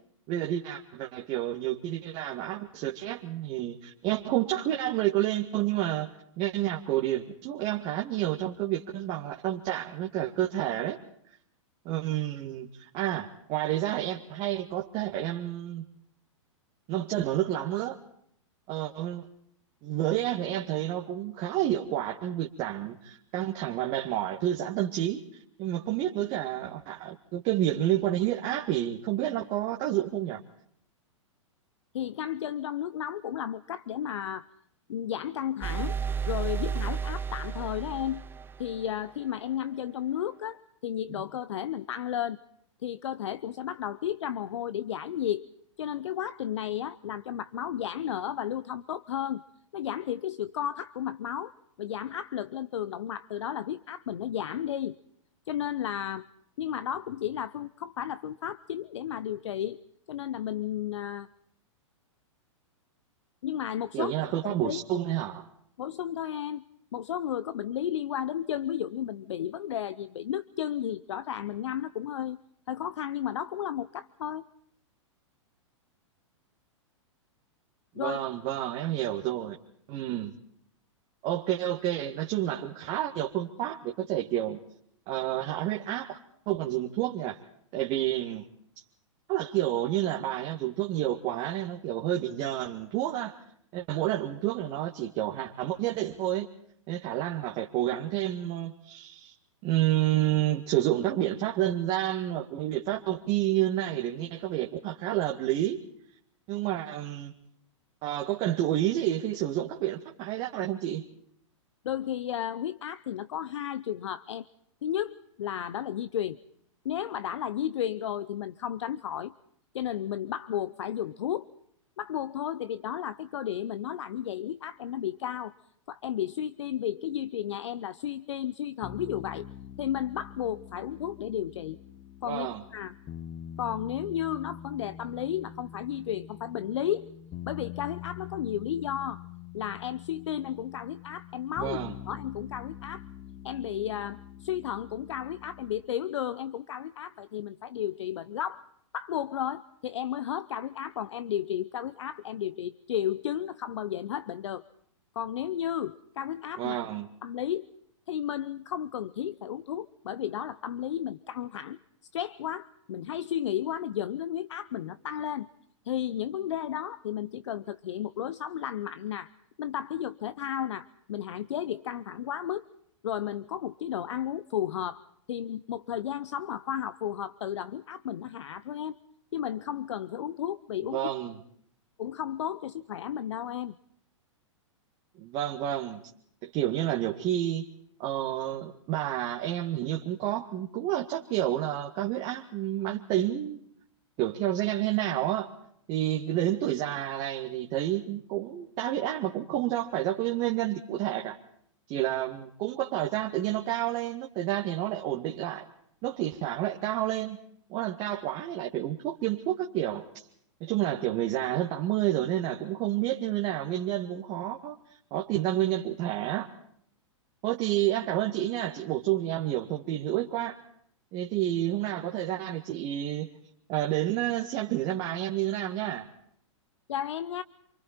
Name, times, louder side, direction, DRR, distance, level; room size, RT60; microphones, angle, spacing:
voice 1, 0.3-6.1 6.4-11.0 11.9-15.9 16.9-18.0 18.7-19.3 19.8-30.4 63.9-65.5 78.0-79.6 79.9-80.3 81.2-84.6 85.1-86.2 86.5-87.4 87.7-88.4 89.3-93.4 93.7-96.5 96.9-99.3 99.6-105.8 106.5-107.3 108.0-111.0 132.3-132.6 141.6-141.9 156.6-157.1 180.9-181.4 185.2-186.0 186.4-187.7 188.0-193.6 194.2-195.5 195.9-201.4 201.9-205.6 206.0-207.4 207.7-210.3 210.6-214.8 215.1-216.5 217.4-220.6 221.1-223.3 223.7-226.1, right 13 dB, 40° right, 1 dB, 2.0 m, -29 dB
voice 2, 31.9-34.5 34.9-36.0 36.3-38.3 38.6-42.4 42.8-45.5 45.8-49.4 49.7-51.5 51.8-55.0 55.5-56.3 56.6-59.8 60.1-61.3 63.4-64.1 64.5-64.8 65.8-66.6 66.9-72.4 72.7-74.4 77.9-78.2 111.8-114.5 114.8-116.4 116.8-119.3 119.7-121.5 122.0-125.5 125.9-129.5 129.8-131.8 132.2-133.0 133.6-137.1 137.4-139.2 139.5-143.0 143.4-148.6 148.9-154.6 155.2-156.8 157.2-157.7 158.1-161.8 162.1-165.5 165.8-169.3 169.6-172.6 173.0-175.0 175.3-178.9 179.3-181.0 182.0-183.8 226.9-227.4, left 10 dB, 65° left, 15 dB, 0.8 m, -33 dB
sound 1, 35.6-39.4, right 6 dB, 15° right, 0.8 m, -33 dB
sound 2, 128.8-145.8, left 10 dB, 30° left, 1.5 m, -44 dB
28.0 x 24.5 x 4.4 m, 0.67 s
hypercardioid pair, 110°, 16 cm